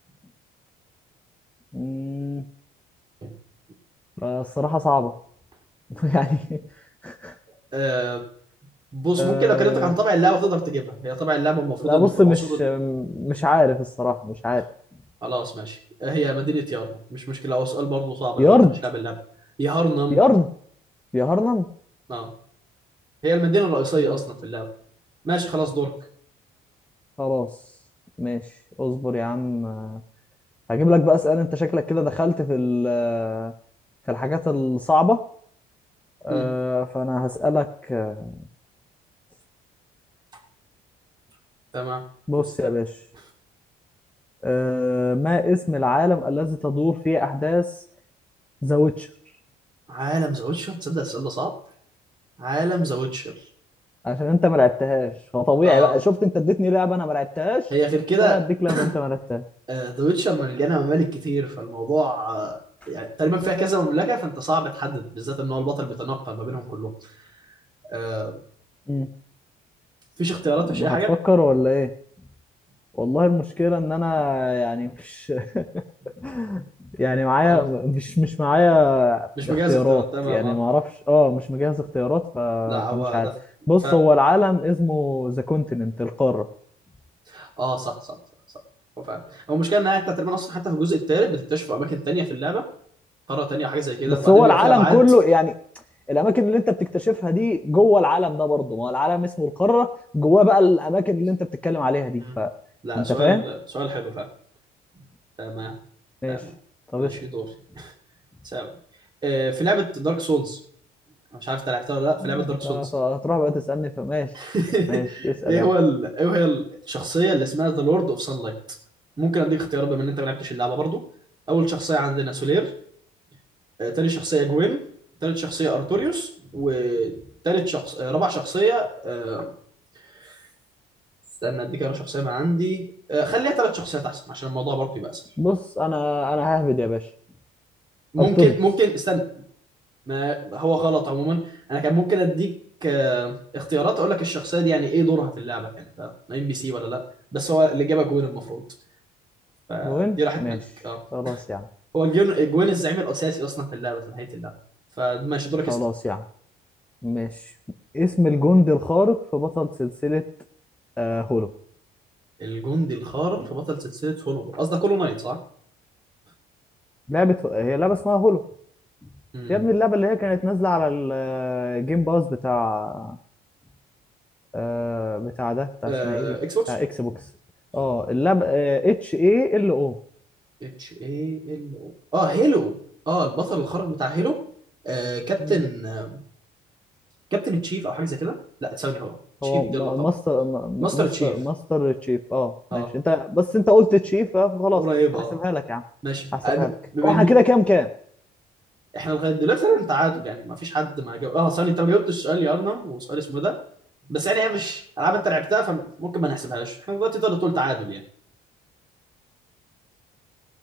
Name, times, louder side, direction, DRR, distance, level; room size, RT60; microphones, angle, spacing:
voice 1, 1.7-2.4 4.2-5.1 5.9-6.6 7.0-7.4 9.2-9.9 11.8-14.7 18.4-18.7 20.1-20.5 21.1-21.7 24.0-24.2 27.2-27.5 28.2-28.5 28.8-30.0 30.7-33.5 34.1-35.2 36.2-38.3 42.3-42.9 44.4-47.8 48.6-49.1 54.0-57.7 58.2-59.4 68.9-69.1 70.7-71.9 73.0-75.8 76.2-76.6 77.0-83.3 83.7-86.5 94.1-95.5 96.1-102.5 102.9-103.4 106.2-106.5 106.9-107.2 112.2-114.3 114.9-115.7 135.4-137.1 138.2-138.5 149.8-150.6 151.1-151.7 155.7-156.2 157.0-157.5 157.9-160.3 161.0-161.5 167.1-168.4 169.5-173.2 174.5-176.3 176.7-177.3 177.7-180.0 185.4-185.6 189.4-194.8 195.1-195.8 196.3-196.7 197.0-197.9, left 2 dB, 10° left, 6 dB, 0.6 m, -21 dB
voice 2, 7.7-8.2 8.9-12.7 15.2-19.1 19.6-20.2 22.1-22.3 23.2-24.7 25.2-26.0 36.3-36.5 41.7-42.0 42.6-42.7 49.9-51.5 52.4-53.3 55.6-56.0 57.7-58.4 58.7-58.9 59.7-62.6 62.9-66.9 67.9-68.4 70.2-71.1 77.4-77.6 79.4-80.5 82.7-83.3 83.8-84.0 87.3-88.2 89.0-92.7 93.3-95.0 102.3-102.4 102.8-104.3 105.4-105.8 106.3-106.5 107.0-107.5 107.8-107.9 108.5-108.7 109.2-110.6 111.3-112.9 114.3-118.6 119.2-121.0 121.5-122.7 123.8-124.8 125.2-127.2 127.4-129.5 130.2-130.4 131.4-135.2 138.1-139.3 140.1-147.0 147.3-148.6 149.7-151.4 151.9-154.5 155.0-155.8 162.4-165.4 169.3-169.6 175.9-176.8 180.6-182.8 183.1-184.4 184.8-186.2 187.3-189.2 189.4-190.1 190.8-191.4 192.7-192.9 194.7-195.4 196.0-197.3 198.9-203.6 204.1-208.0, right 2 dB, 25° right, 2 dB, 2.5 m, -24 dB
17.5 x 6.2 x 6.1 m, 0.63 s
cardioid pair, 110°, 17 cm